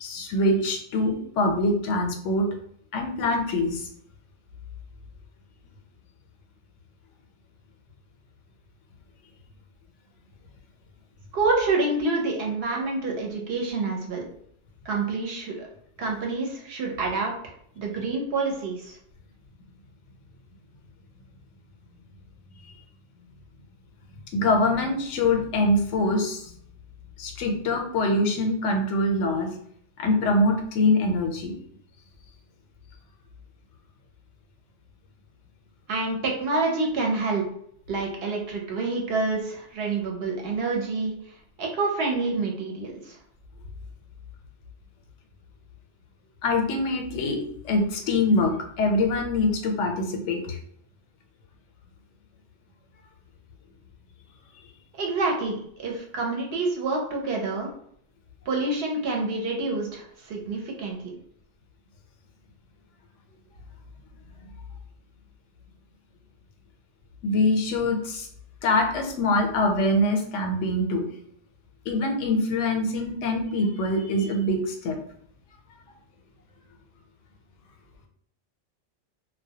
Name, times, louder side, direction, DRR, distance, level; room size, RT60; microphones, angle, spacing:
voice 1, 0.0-2.5 2.9-3.9 22.6-22.7 24.3-26.5 27.2-29.5 30.0-31.5 46.4-50.6 67.2-68.3 68.6-71.0 71.9-75.0, left 2 dB, 85° left, 3 dB, 0.9 m, -24 dB
voice 2, 11.3-14.3 14.9-15.7 16.0-19.0 35.9-37.4 37.9-41.1 41.6-43.2 55.0-57.7 58.5-61.2, right 3 dB, 65° right, 0 dB, 0.8 m, -27 dB
2.2 x 2.1 x 2.7 m, 0.66 s
omnidirectional pair, 1.2 m